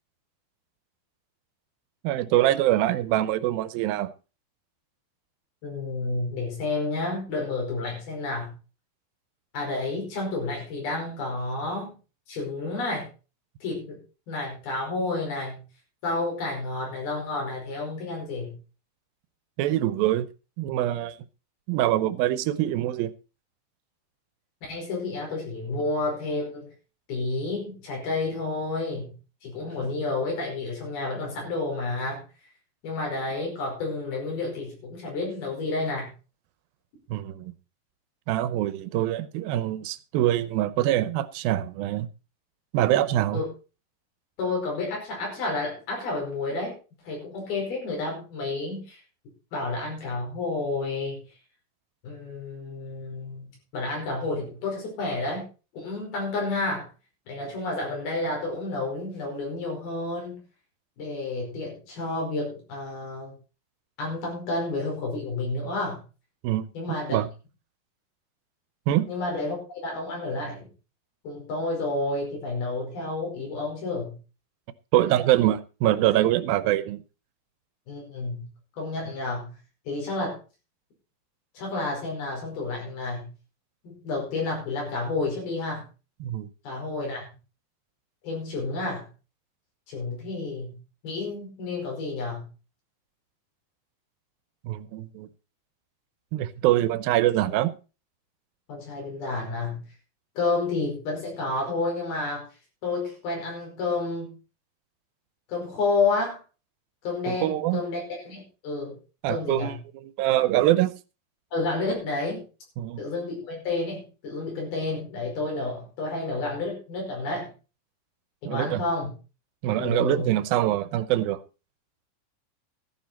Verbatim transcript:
Đây, tối nay tôi ở lại, bà mời tôi món gì nào? Ừm, để xem nhá, đợi mở tủ lạnh xem nào. À đấy, trong tủ lạnh thì đang có trứng này, thịt này, cá hồi này, rau cải ngọt này, rau ngọt này. Thế ông thích ăn gì? Thế thì đủ rồi. Nhưng mà bà bà, bà, bà đi siêu thị để mua gì? Nãy siêu thị á, tôi chỉ mua thêm tí trái cây thôi, thì cũng không có nhiều ấy, tại vì ở trong nhà vẫn còn sẵn đồ mà. Nhưng mà đấy, có từng đấy nguyên liệu thì cũng chả biết nấu gì đây này. Ừ. Cá hồi thì tôi lại thích ăn tươi, nhưng mà có thể áp chảo này. Bà biết áp chảo không? Ừ, tôi có biết áp chảo. Áp chảo là áp chảo với muối đấy, thấy cũng ok phết. Người ta mấy bảo là ăn cá hồi, ừm, bảo là ăn cá hồi thì cũng tốt cho sức khỏe đấy, cũng tăng cân ha. Đấy, nói chung là dạo gần đây là tôi cũng nấu nấu nướng nhiều hơn để tiện cho việc à, ăn tăng cân với hợp khẩu vị của mình nữa. Ừ. nhưng mà Bà. đấy Ừ? nhưng mà đấy hôm nay là ông ăn ở lại cùng tôi rồi thì phải nấu theo ý của ông chứ. Tôi tăng cân mà. Mà đợt này cũng nhận bà gầy. Ừ, ừ, công nhận nhờ. Thế thì chắc là chắc là xem nào, trong tủ lạnh này, đầu tiên là cứ làm cá hồi trước đi ha. Ừ. Cá hồi này, thêm trứng à. Trứng thì nghĩ nên có gì nhở? Ừ. Tôi thì con trai đơn giản lắm. Con trai đơn giản à. Cơm thì vẫn sẽ có thôi, nhưng mà tôi quen ăn cơm cơm khô á. Cơm Cơm đen, khô á. cơm đen đen ấy. Ừ, À, cơm gì cơm nhở? ờ, gạo lứt á. Ờ, gạo lứt đấy. Ừ. Tự dưng bị quên tên ấy, tự dưng bị quên tên đấy. Tôi nấu tôi hay nấu gạo lứt lứt lắm đấy. Thì có Gạo lứt ăn à? không? Mà ăn gạo lứt thì làm sao mà tăng cân được?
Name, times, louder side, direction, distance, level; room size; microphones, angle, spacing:
voice 1, 2.0-4.1 19.6-20.3 20.6-21.2 21.7-23.1 37.1-37.5 38.3-42.1 42.7-43.4 66.4-66.7 67.1-67.3 68.9-69.1 74.9-77.0 86.2-86.5 94.6-95.3 96.3-97.7 107.3-107.8 109.2-110.9 112.8-113.0 118.5-118.8 119.6-121.4, right 13 dB, 80° right, 2.6 m, -24 dB
voice 2, 5.6-8.5 9.5-11.9 12.3-13.1 13.6-14.0 14.3-15.6 16.0-18.6 24.7-26.7 27.1-29.2 29.4-32.2 32.8-36.1 43.3-43.4 44.4-46.8 47.1-49.0 49.5-51.2 52.0-55.5 55.7-56.9 57.3-60.4 61.0-63.4 64.0-66.0 66.8-67.2 69.1-70.7 71.2-74.2 77.9-78.5 78.8-79.5 79.9-80.4 81.6-83.3 83.8-85.8 86.6-87.3 88.2-89.1 89.9-90.8 91.0-92.5 98.7-99.8 100.4-102.4 102.8-104.3 105.5-106.4 107.0-109.0 109.3-109.8 111.5-112.4 113.0-117.5 118.4-119.1 119.8-120.3, left 3 dB, 90° left, 7.1 m, -30 dB
14.5 x 10.5 x 4.2 m
omnidirectional pair, 4.2 m